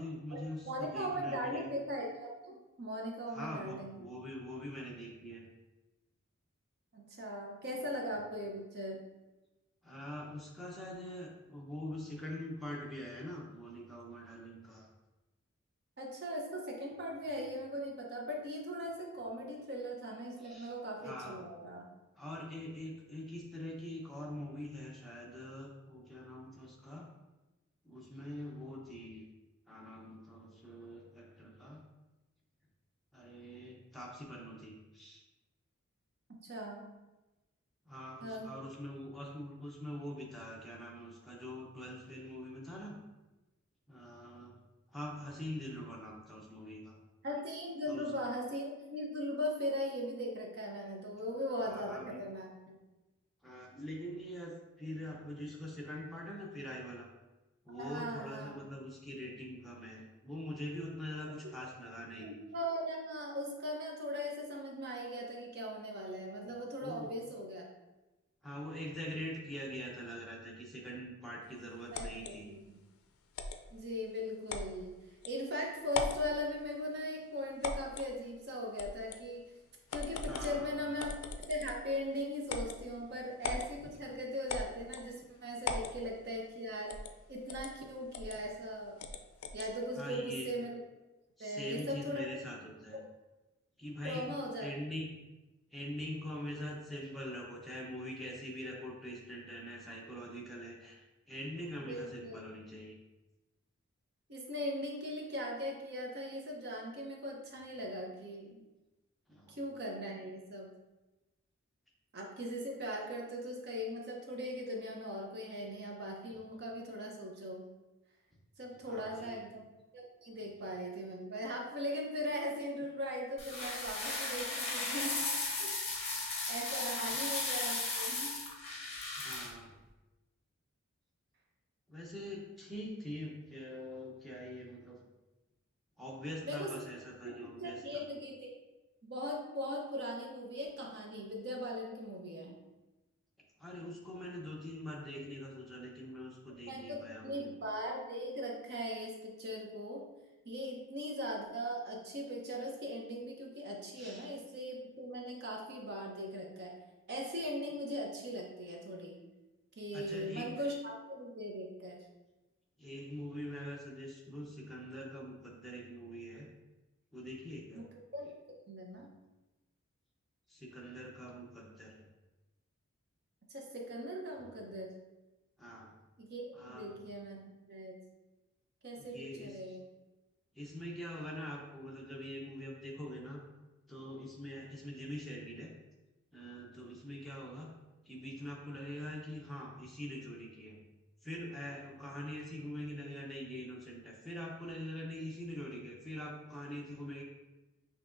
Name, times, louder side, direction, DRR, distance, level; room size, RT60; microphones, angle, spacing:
voice 1, 0.0-1.7 3.3-5.5 9.8-14.9 20.4-20.7 21.0-21.4 22.2-27.1 27.8-29.2 29.7-31.9 33.1-35.2 37.8-43.0 43.9-44.6 44.9-47.0 47.9-48.1 51.7-52.2 53.4-57.1 57.6-62.3 66.8-67.2 68.4-72.5 80.3-80.9 90.0-90.5 91.4-93.0 93.8-94.3 94.6-95.2 95.7-103.0 109.3-109.6 118.8-119.4 125.8-126.3 127.1-127.3 129.2-129.8 131.9-135.0 136.0-138.0 143.6-147.5 153.9-154.3 159.9-160.7 162.8-166.5 167.1-167.9 170.5-172.1 175.6-175.9 176.5-177.0 179.0-179.8 180.5-183.4 183.9-185.7 186.3-187.7 188.0-190.8 191.2-197.2, left 1 dB, ahead, -4 dB, 0.7 m, -44 dB
voice 2, 0.7-4.0 6.9-9.0 16.0-21.8 36.4-36.9 38.2-38.5 47.2-52.8 57.8-58.5 62.2-67.6 71.9-72.6 73.7-74.9 75.3-79.5 79.9-87.0 87.3-89.0 89.5-90.7 91.4-92.3 94.0-94.7 101.9-102.4 104.3-108.6 109.5-110.7 112.1-117.6 118.6-119.6 119.9-125.7 126.5-128.4 136.4-136.7 137.2-138.5 139.0-142.6 146.7-150.0 150.5-156.8 157.1-159.2 159.8-162.0 167.7-167.8 168.1-168.4 168.7-169.1 173.5-174.9 176.2-178.0 178.8-179.8, equal, 50° right, 0 dB, 0.7 m, -39 dB
sound 1, 71.9-72.3 73.4-73.6 74.5-74.7 75.2-75.3 75.9-76.3 77.6-78.1 78.8-79.2 79.9-80.6 81.0-81.9 82.5-82.8 83.4-83.7 84.5-85.1 85.6-86.0 86.9-87.2 87.5-87.7 88.1-88.4 89.0-89.7, left 3 dB, 80° left, 0.4 m, -39 dB
sound 2, 123.4-129.5, left 3 dB, 30° left, 0.9 m, -36 dB
5.9 x 2.9 x 2.5 m, 1.1 s
head